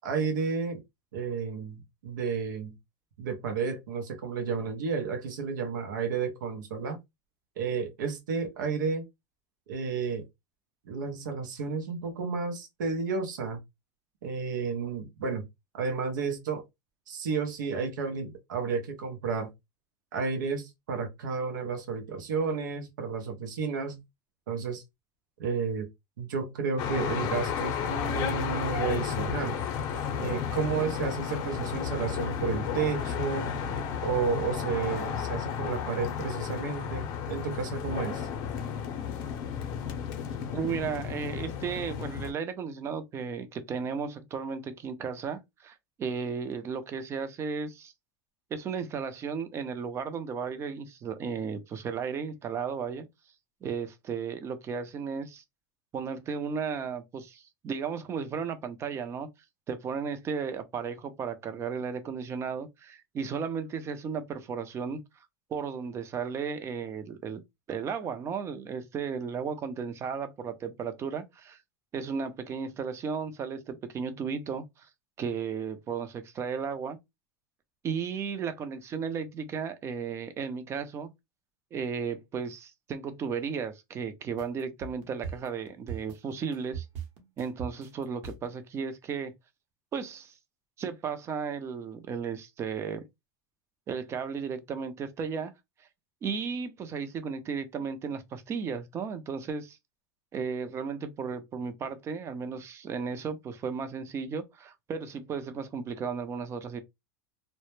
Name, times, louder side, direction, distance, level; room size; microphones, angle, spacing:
voice 1, 0.0-0.8 1.1-2.8 3.2-7.0 7.6-9.0 9.7-10.2 10.9-13.6 14.2-15.4 15.7-16.6 17.1-19.5 20.1-24.0 24.5-24.8 25.4-25.9 26.2-29.6 30.2-33.6 34.0-38.3, right 5 dB, 90° right, 0.6 m, -32 dB
Louisville City Hall, 26.8-42.3, left 7 dB, 45° left, 0.6 m, -33 dB
voice 2, 40.5-47.9 48.5-53.1 53.6-55.4 55.9-59.3 59.7-65.0 65.5-67.4 67.7-71.6 71.9-74.9 75.2-77.0 77.8-81.1 81.7-86.9 87.4-89.3 89.9-90.3 90.8-93.0 93.9-95.5 96.2-99.8 100.3-106.8, right 6 dB, 30° right, 0.5 m, -34 dB
sound 1, 84.4-88.6, right 7 dB, 55° right, 0.9 m, -40 dB
2.1 x 2.0 x 3.0 m
supercardioid pair, 125°, 10 cm